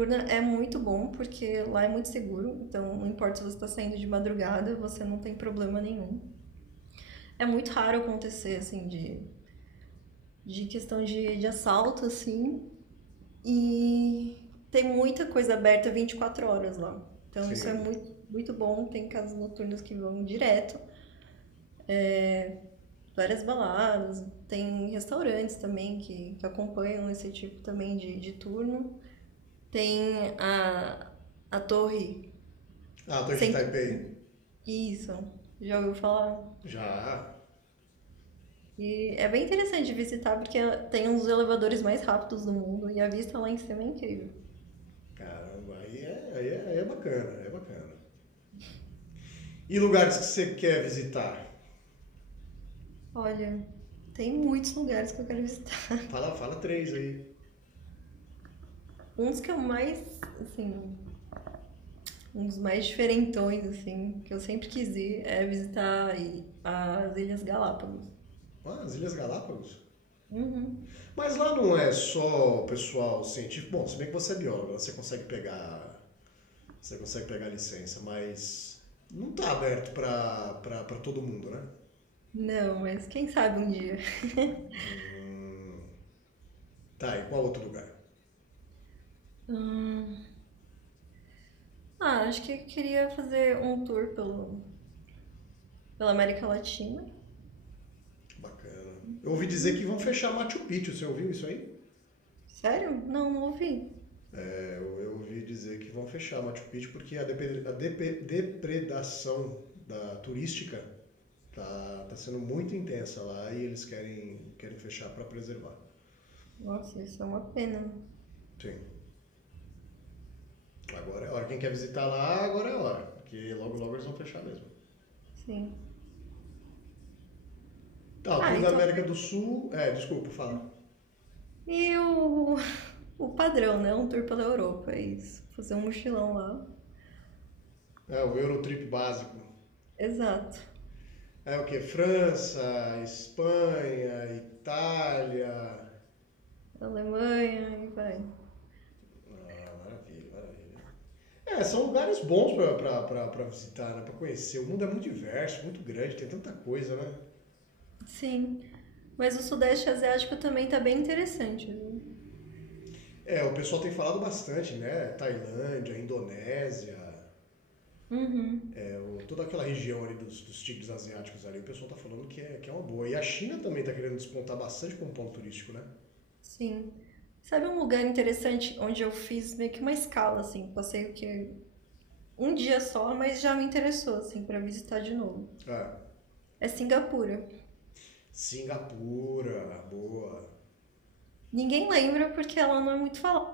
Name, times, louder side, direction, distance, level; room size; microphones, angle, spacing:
voice 1, 0.0-6.2 7.0-9.3 10.4-12.6 13.4-14.3 14.7-17.0 17.3-20.8 21.9-22.6 23.2-28.9 29.7-31.1 31.5-32.3 33.4-33.6 33.9-34.1 34.7-36.5 38.8-44.4 44.8-44.9 45.6-45.7 48.5-49.6 52.7-53.7 54.0-56.2 59.2-61.1 61.5-61.6 62.0-68.1 70.3-70.9 82.3-85.2 89.5-90.3 92.0-94.7 96.0-97.1 99.0-99.2 99.5-100.1 102.6-103.9 116.6-118.0 125.5-125.8 126.4-126.7 128.1-128.7 130.5-130.6 131.7-136.7 140.0-140.7 146.8-148.4 158.0-158.8 159.1-163.0 168.1-168.7 176.6-177.0 177.5-181.5 182.4-185.5 186.6-187.5 191.5-193.4, right 5 dB, 80° right, 0.3 m, -30 dB
voice 2, 17.4-17.8 33.1-33.9 36.6-37.3 45.2-48.0 49.2-51.5 56.1-57.3 68.6-69.8 70.9-76.0 76.8-78.8 79.1-81.7 84.7-85.9 87.0-87.9 98.4-101.7 104.3-109.6 109.9-110.9 111.5-115.7 118.6-118.9 120.9-124.7 128.2-130.6 138.1-139.5 141.5-145.9 149.3-150.9 151.5-157.2 162.5-167.3 168.7-175.9 185.7-186.0 188.0-190.5, left 2 dB, 45° left, 0.5 m, -33 dB
4.6 x 2.8 x 3.6 m
head